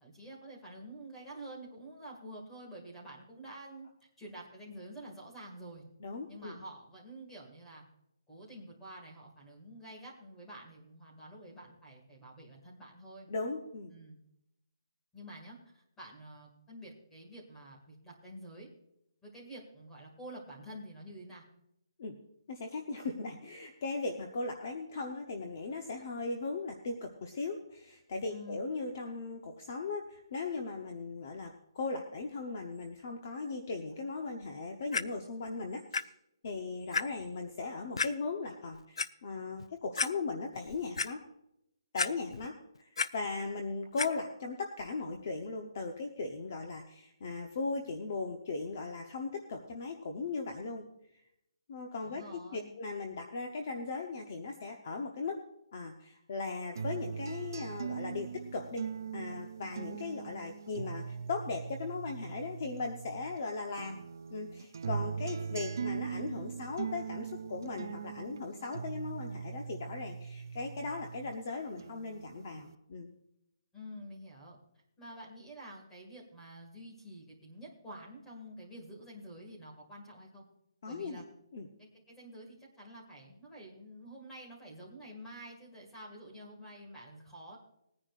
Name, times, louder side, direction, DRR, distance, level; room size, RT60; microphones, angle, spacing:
voice 1, 0.0-3.9 4.2-5.8 6.3-7.8 8.3-13.3 13.9-14.2 15.1-18.7 19.2-21.4 28.3-28.7 52.0-52.7 73.7-74.6 75.0-80.5 80.9-81.3 81.8-87.6, right 1 dB, 5° left, -3 dB, 1.9 m, -49 dB
voice 2, 6.0-6.6 13.3-13.9 22.0-22.2 22.5-36.1 36.4-41.2 41.9-50.8 51.7-55.4 55.7-64.0 64.3-73.1 80.8-81.2 81.5-81.7, left 3 dB, 30° left, 4 dB, 0.8 m, -38 dB
Clock, 34.9-35.0 35.9-36.0 36.5-36.6 36.9-37.0 38.0-38.1 38.7-39.1 39.6-39.7 40.0-40.1 40.6-41.1 42.0-42.5 42.8-43.1 44.0-44.1 44.8-44.9, left 4 dB, 75° left, 0.5 m, -31 dB
sound 1, 56.8-63.4 63.8-71.4 71.8-72.8, right 6 dB, 40° right, 0.3 m, -40 dB
20.5 x 10.0 x 2.5 m, 0.80 s
hypercardioid pair, 180°, 3 cm